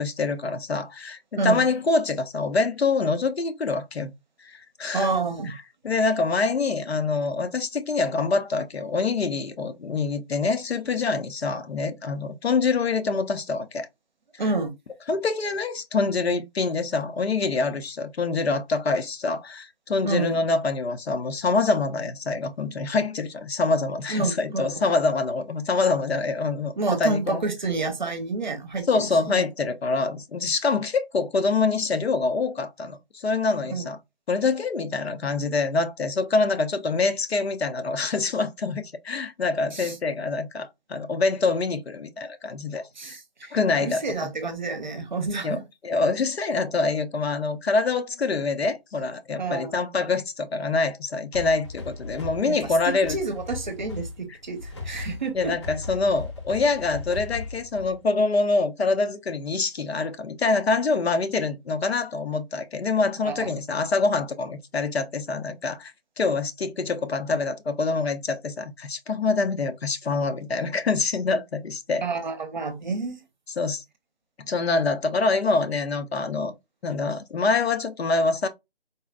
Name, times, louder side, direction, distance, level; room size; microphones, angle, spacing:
voice 1, 0.0-4.1 4.4-5.1 5.8-13.9 15.1-26.7 27.0-27.4 28.9-34.0 34.3-43.2 43.5-44.3 45.4-53.2 55.3-72.0 73.6-73.8 74.5-76.5 76.8-78.5, left 3 dB, 75° left, 0.7 m, -25 dB
voice 2, 4.9-5.5 14.4-14.7 20.0-20.4 24.1-24.7 26.8-28.9 29.3-29.4 33.7-33.9 39.7-40.0 43.0-45.6 49.4-49.7 52.5-52.6 53.1-55.5 63.2-63.5 72.0-73.2, right 3 dB, 45° right, 0.7 m, -29 dB
sound 1, 51.3-58.1, left 3 dB, 25° left, 0.7 m, -37 dB
3.9 x 2.0 x 2.4 m
figure-of-eight pair, 160°, 31 cm